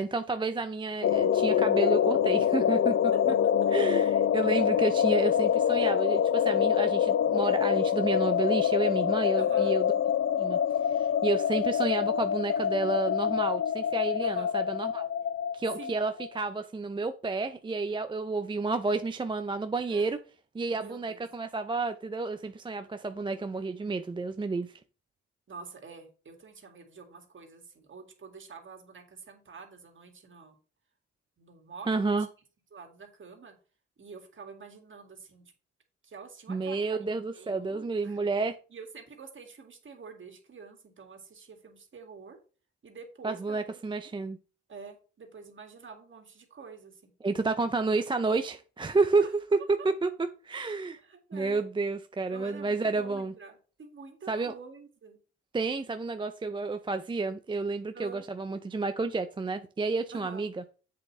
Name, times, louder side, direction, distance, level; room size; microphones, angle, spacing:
voice 1, 0.0-3.4 3.7-9.9 10.4-10.6 10.9-15.1 15.5-20.2 20.5-24.7 31.9-32.3 36.5-38.6 43.2-44.4 47.2-49.3 49.5-51.0 51.3-53.3 54.3-54.5 55.5-60.5, right 3 dB, 15° right, 0.5 m, -30 dB
sound 1, 1.0-16.4, left 9 dB, 45° left, 0.6 m, -26 dB
voice 2, 9.4-9.8 14.2-14.5 15.8-16.0 19.9-20.1 20.8-21.2 25.5-30.6 31.4-32.0 32.7-33.6 34.0-35.5 36.0-37.1 37.3-38.2 38.7-42.4 42.8-43.9 44.7-47.1 49.2-49.3 49.8-49.9 51.0-51.6 52.3-55.2 57.9-58.2 60.1-60.5, right 5 dB, 40° right, 2.2 m, -47 dB
7.7 x 7.1 x 3.2 m
cardioid pair, 90°, 30 cm